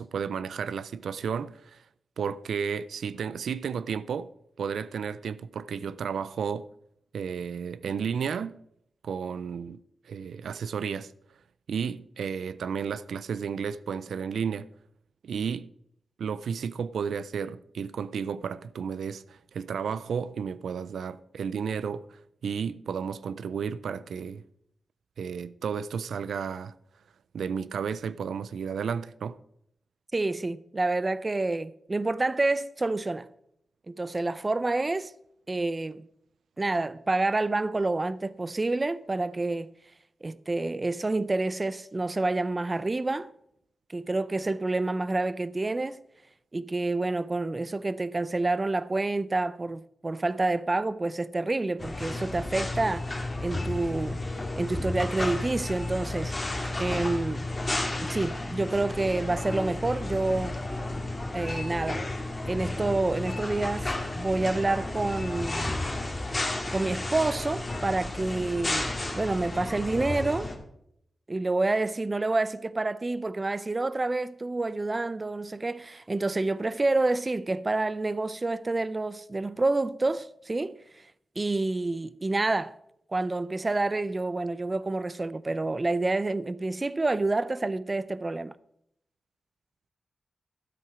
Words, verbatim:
puede manejar la situación porque si, ten- si tengo tiempo, podré tener tiempo porque yo trabajo eh, en línea con eh, asesorías y eh, también las clases de inglés pueden ser en línea y lo físico podría ser ir contigo para que tú me des el trabajo y me puedas dar el dinero y podamos contribuir para que eh, todo esto salga de mi cabeza y podamos seguir adelante, ¿no? Sí, sí, la verdad que lo importante es solucionar. Entonces, la forma es, eh, nada, pagar al banco lo antes posible para que este, esos intereses no se vayan más arriba, que creo que es el problema más grave que tienes, y que, bueno, con eso que te cancelaron la cuenta por, por falta de pago, pues es terrible, porque eso te afecta en tu, en tu historial crediticio. Entonces, em, sí, yo creo que va a ser lo mejor. Yo, eh, nada, en esto, en estos días voy a hablar con, con mi esposo para que, bueno, me pase el dinero y le voy a decir, no le voy a decir que es para ti porque me va a decir otra vez tú ayudando, no sé qué. Entonces yo prefiero decir que es para el negocio este de los, de los productos, ¿sí? Y, y nada, cuando empiece a dar, eh, yo, bueno, yo veo cómo resuelvo, pero la idea es en, en principio ayudarte a salirte de este problema.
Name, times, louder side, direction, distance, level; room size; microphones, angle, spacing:
voice 1, 0.0-1.9 2.2-4.3 4.6-6.7 7.1-8.6 9.0-9.8 10.1-11.1 11.7-14.7 15.2-15.7 16.2-24.4 25.2-26.7 27.3-29.4, right 6 dB, 85° right, 0.4 m, -32 dB
voice 2, 30.1-33.3 33.9-35.1 35.5-36.1 36.6-39.7 40.2-43.3 43.9-46.0 46.5-53.1 53.4-54.2 54.5-56.3 56.8-57.5 58.1-60.6 61.3-62.0 62.5-63.9 64.2-65.7 66.7-70.5 71.3-80.8 81.4-82.7 83.1-88.5, right 2 dB, 30° right, 0.5 m, -28 dB
sound 1, 51.8-70.6, left 2 dB, 25° left, 2.0 m, -32 dB
13.0 x 7.7 x 4.9 m
cardioid pair, 85°, 0 cm